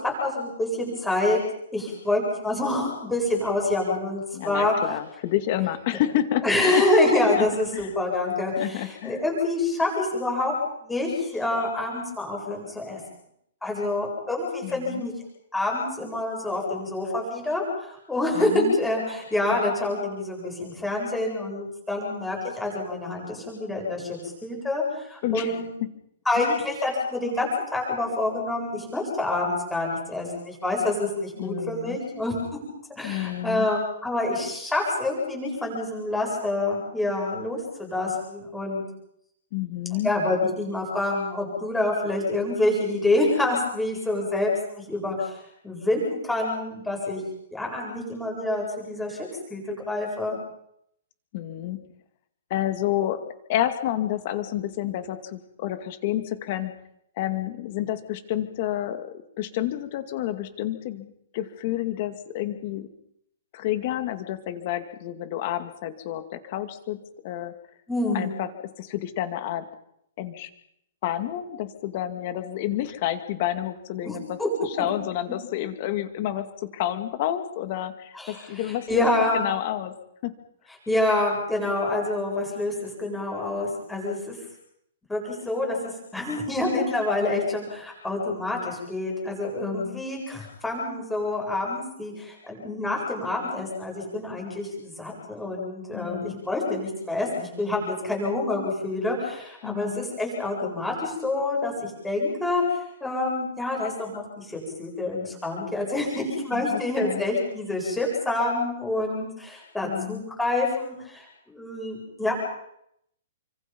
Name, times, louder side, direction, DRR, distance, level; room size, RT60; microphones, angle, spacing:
voice 1, 0.0-1.4 1.7-4.7 6.4-10.5 10.8-13.0 13.6-15.1 15.5-25.7 26.3-32.6 33.0-38.8 40.0-45.4 45.6-47.2 47.5-49.2 49.5-50.4 67.9-68.3 74.0-74.5 78.1-78.6 78.9-79.4 80.9-84.4 85.1-85.8 86.1-102.6 103.0-112.3, left 2 dB, 5° left, -2 dB, 7.9 m, -27 dB
voice 2, 4.3-6.8 7.3-7.5 7.7-7.9 8.6-9.2 14.6-15.1 18.3-18.8 19.5-19.7 25.2-25.9 26.4-26.6 31.4-32.0 33.0-33.7 39.5-40.1 51.3-51.8 52.5-56.7 57.2-62.9 63.5-67.5 68.1-68.5 68.8-69.6 70.2-70.5 71.0-79.1 79.3-79.9 80.2-80.3 89.6-90.0 95.9-96.4 99.6-100.1 106.5-107.3 109.8-110.3, left 12 dB, 35° left, 9 dB, 2.4 m, -30 dB
29.5 x 25.5 x 5.5 m, 0.76 s
hypercardioid pair, 170°, 0 cm